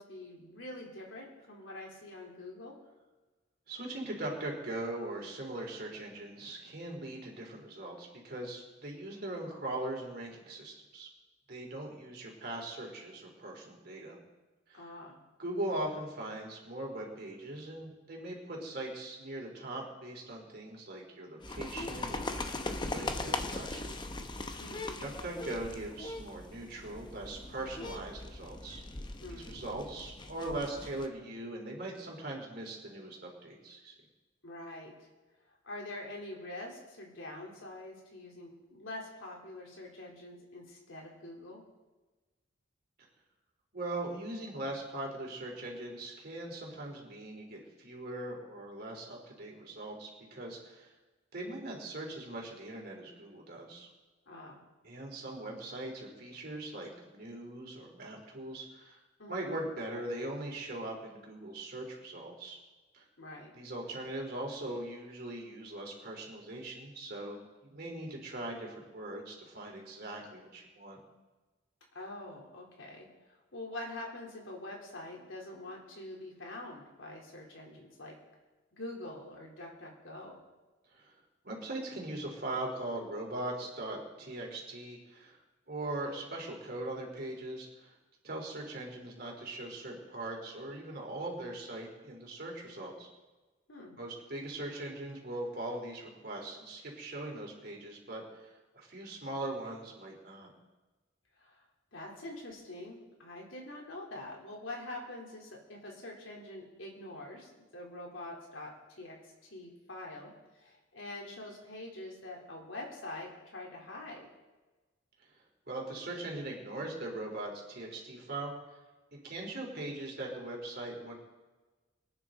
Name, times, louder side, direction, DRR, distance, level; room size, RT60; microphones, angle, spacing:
voice 1, 0.0-2.7 14.7-15.2 24.6-25.1 29.2-29.5 34.4-35.1 35.6-41.6 54.3-54.6 59.2-59.5 63.2-63.5 67.7-67.9 71.9-78.2 78.7-80.4 93.7-94.0 101.4-101.6 101.9-114.3, left 1 dB, 80° left, -1 dB, 3.5 m, -45 dB
voice 2, 3.7-11.1 11.5-14.2 14.7-14.9 15.4-22.3 22.5-24.0 25.0-28.8 29.3-33.9 43.7-50.9 51.3-53.9 54.8-59.0 59.3-62.6 62.9-63.1 63.5-71.0 80.9-81.1 81.4-85.4 85.7-87.9 88.2-93.1 94.0-100.5 115.7-118.5 119.1-121.2, right 1 dB, 55° right, -1 dB, 3.8 m, -40 dB
sound 1, 21.4-31.1, left 2 dB, 25° left, 0.8 m, -40 dB
24.5 x 9.9 x 3.9 m, 1.2 s
head